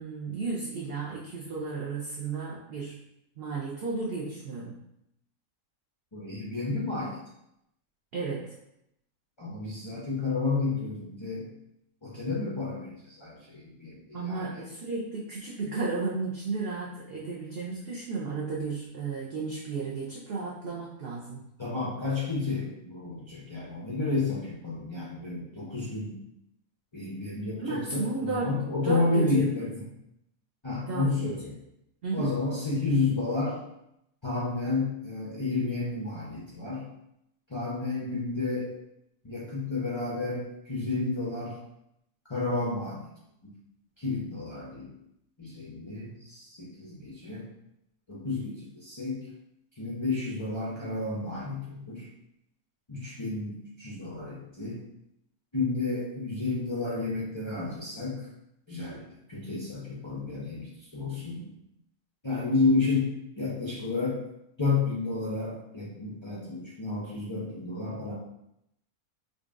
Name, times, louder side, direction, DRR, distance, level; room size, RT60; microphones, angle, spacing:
voice 1, 0.0-3.0 3.4-4.8 8.1-8.4 14.1-21.4 27.6-28.5 28.8-29.5 30.8-31.3 32.0-32.3, right 4 dB, 60° right, -4 dB, 0.6 m, -33 dB
voice 2, 6.1-7.2 9.4-11.5 12.0-14.6 21.6-26.2 26.9-29.9 30.6-31.5 32.1-33.6 34.2-36.9 37.5-38.7 39.2-41.6 42.3-43.1 44.0-44.9 45.4-47.5 48.1-49.3 49.8-52.1 52.9-54.9 55.5-58.3 58.7-61.5 62.2-63.1 63.4-64.2 64.6-68.1, left 3 dB, 40° left, -7 dB, 0.4 m, -31 dB
5.2 x 2.3 x 2.4 m, 0.82 s
omnidirectional pair, 1.5 m